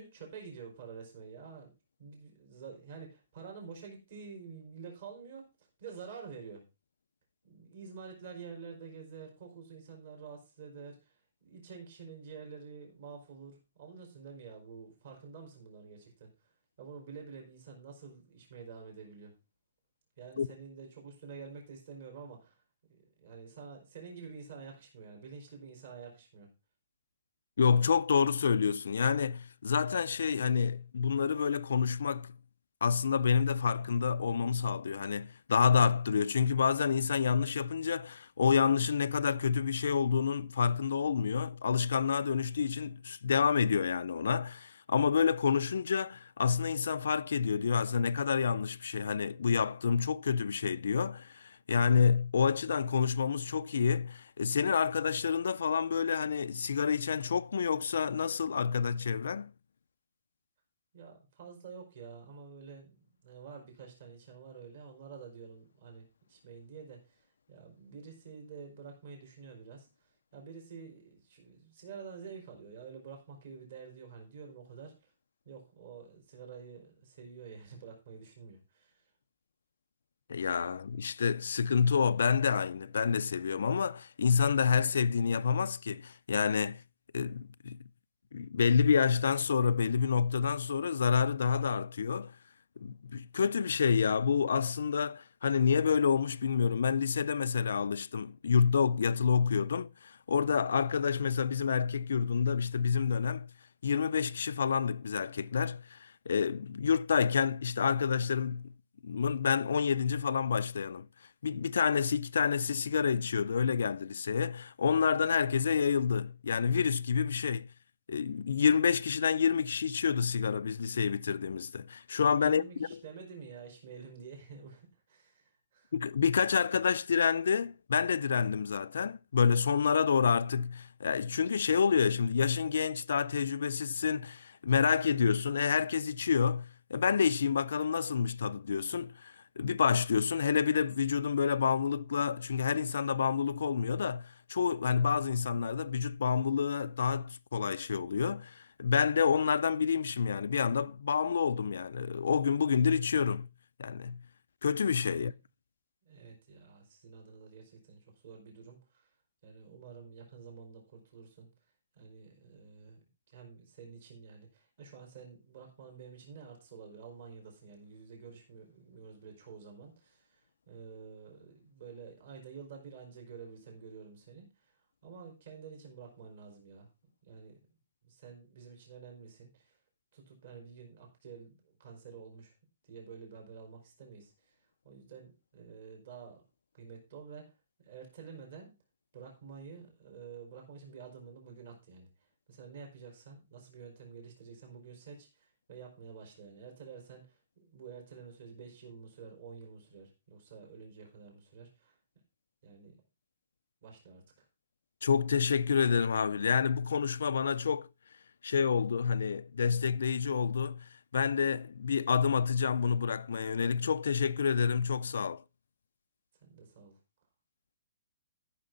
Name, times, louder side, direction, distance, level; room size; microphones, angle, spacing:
voice 1, 0.0-1.7 2.0-5.5 5.8-6.6 7.4-11.1 11.4-16.3 16.8-19.3 20.2-22.5 22.9-26.5 60.9-62.9 63.2-69.9 70.3-75.1 75.4-79.0 122.3-125.9 155.1-155.4 156.0-159.1 159.4-161.5 161.9-163.0 163.3-170.3 170.7-174.5 175.0-176.9 177.2-177.6 178.0-179.8 180.1-182.5 182.9-184.3 184.8-186.4 186.7-187.4 187.8-188.7 189.1-192.1 192.5-201.9 202.6-202.9 203.8-204.4 216.4-217.0, right 6 dB, 45° right, 4.4 m, -49 dB
voice 2, 27.6-32.4 32.8-59.5 80.3-86.8 87.1-87.8 88.3-92.3 92.8-103.5 103.8-108.7 109.0-111.1 111.4-117.7 118.1-122.6 125.9-153.5 153.8-154.2 154.6-155.3 205.0-207.9 208.4-215.4, left 6 dB, 70° left, 0.4 m, -28 dB
14.0 x 5.9 x 3.8 m
hypercardioid pair, 175°, 0 cm